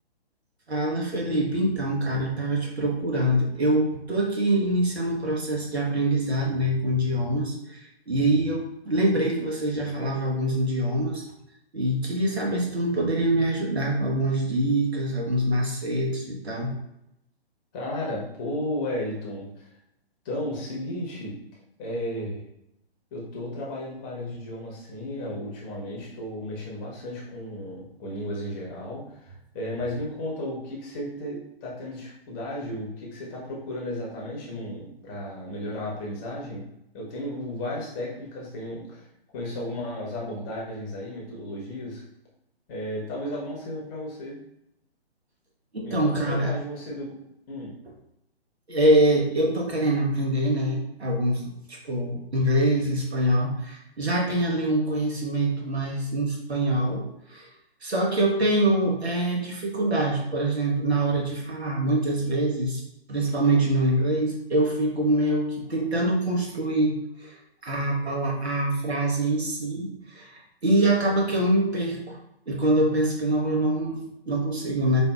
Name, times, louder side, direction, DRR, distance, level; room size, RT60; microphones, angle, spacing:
voice 1, 0.7-11.2 11.7-16.7 45.7-46.5 48.7-51.4 51.7-57.0 57.3-57.5 57.8-62.8 63.1-66.9 67.2-67.4 67.6-72.2 72.5-75.0, right 1 dB, 85° right, -1 dB, 1.1 m, -24 dB
voice 2, 17.7-19.7 20.2-21.4 21.8-22.4 23.1-36.7 36.9-39.1 39.3-42.0 42.7-44.4 45.8-47.1 47.5-47.7, left 1 dB, 20° left, -3 dB, 0.8 m, -34 dB
5.1 x 2.6 x 2.3 m, 0.80 s
figure-of-eight pair, 130°, 31 cm